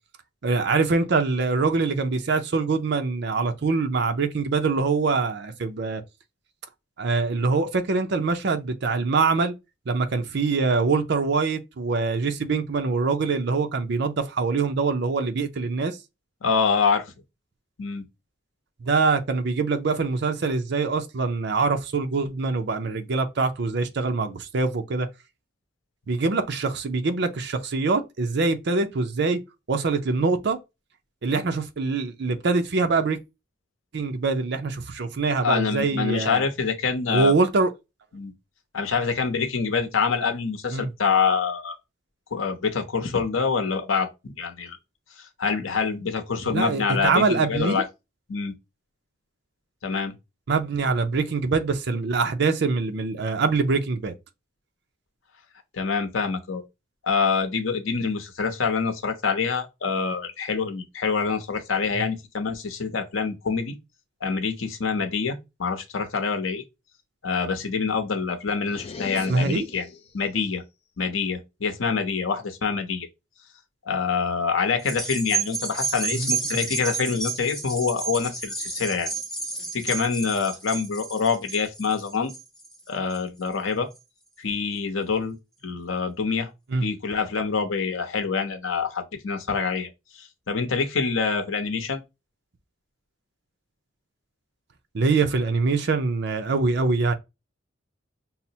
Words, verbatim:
آه، عارف انت ال- الراجل اللي كان بيساعد سول جودمان على طول مع بريكنج باد، اللي هو في ب- آه، اللي هو فاكر انت المشهد بتاع المعمل لما كان فيه آه، والتر وايت وجيسي بينكمان، والراجل اللي هو كان بينظف حواليهم ده اللي هو اللي بيقتل الناس. اه عارف. مم. ده كان بيجيب لك بقى في المسلسل ازاي اصلا عرف سول جودمان وبقى من الرجاله بتاعته، وازاي اشتغل مع جوستافو وكده. بيجيب لك الشخص بيجيب لك الشخصيات ازاي ابتدت وازاي وصلت للنقطه اللي احنا شوف اللي ابتدت فيها بقى بريكنج باد، اللي احنا شوف شفناها بقى انا انا ازاي. مش آه، عارف اذا كان وولتر. انا مش عارف اذا كان بريكنج باد اتعمل قبل المسلسل مم. بتاع بيتر كورسول ده ولا بعد يعني. هل هل بيتر كورسول مبني لا، على اتعمل بريكنج باد ولا قبليه. بعد؟ مم. تمام. مبني على بريكنج باد، بس الاحداث من من آه، قبل بريكنج باد. تمام فاهمك اهو. آه دي ب- دي من المسلسلات فعلا اللي انا اتفرجت عليها، آه الحلو الحلوه اللي انا اتفرجت عليها يعني. في كمان سلسله افلام كوميدي امريكي اسمها ماديه، ما اعرفش اتفرجت عليها ولا ايه. آه بس دي من افضل الافلام اللي انا شفتها يعني اسمها ايه؟ الامريكي يعني. ماديه. ماديه هي اسمها ماديه، واحده اسمها ماديه. آه عليها كذا فيلم يعني، لو انت بحثت عن الاسم ممكن تلاقي فيه كذا فيلم بنفس الاسم، هو هو نفس السلسله يعني. في كمان آه، افلام رعب اللي هي اسمها ذا نان، آه الراهبه. في ذا دول، الدميه. دي مم. كلها افلام رعب حلوه يعني، انا حبيت ان انا اتفرج عليها. طب انت ليك في ال- في الانيميشن؟ اللي هي في الانيميشن آه، قوي قوي يعني.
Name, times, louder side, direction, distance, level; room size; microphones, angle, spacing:
voice 1, 0.4-6.0 7.0-9.5 9.9-16.0 18.8-25.1 26.1-29.4 29.7-30.6 31.2-33.2 33.9-36.5 37.1-37.7 40.7-40.9 46.5-47.8 50.5-54.1 62.0-62.1 69.3-69.7 76.1-76.6 86.7-86.9 94.9-97.1, right 4 dB, 60° right, 0.5 m, -24 dB
voice 2, 16.4-17.0 17.8-18.0 35.4-37.3 38.1-38.3 38.7-41.8 42.3-44.8 45.2-47.8 48.3-48.5 49.8-50.1 55.7-56.6 57.0-63.8 64.2-66.6 67.2-69.8 70.1-70.6 71.0-73.1 73.8-79.1 79.7-82.3 82.9-83.9 84.4-85.4 85.6-86.5 86.8-89.9 90.1-92.0, left 5 dB, 90° left, 0.8 m, -26 dB
sound 1, 68.6-70.2, left 4 dB, 30° left, 0.3 m, -39 dB
sound 2, 74.8-83.5 84.0-84.1, right 4 dB, ahead, 0.8 m, -31 dB
5.5 x 2.0 x 2.7 m
head